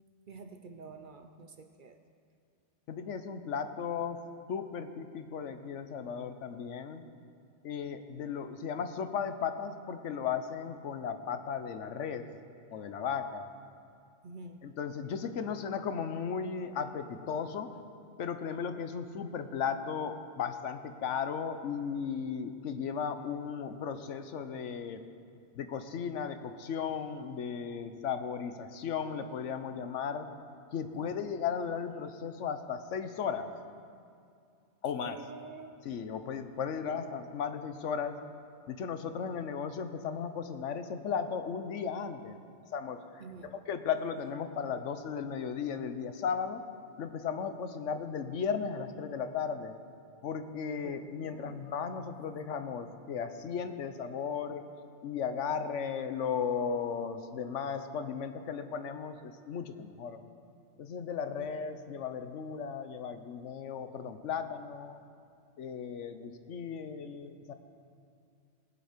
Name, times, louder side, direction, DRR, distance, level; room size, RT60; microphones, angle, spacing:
voice 1, 0.3-2.0 14.2-14.6 30.9-31.2 34.9-35.8 43.2-43.5 50.8-52.0 61.4-61.5, right 4 dB, 55° right, 7 dB, 0.7 m, -48 dB
voice 2, 2.9-4.2 4.5-7.0 7.6-12.3 12.7-13.5 14.6-17.7 18.2-25.0 25.5-30.3 30.7-33.5 34.8-35.2 35.8-38.2 38.7-42.4 42.7-43.2 43.7-46.6 47.0-49.8 50.2-54.6 55.0-60.2 60.8-65.0 65.6-67.5, left 6 dB, 75° left, 9 dB, 1.1 m, -36 dB
19.0 x 8.0 x 5.0 m, 2.4 s
omnidirectional pair, 1.3 m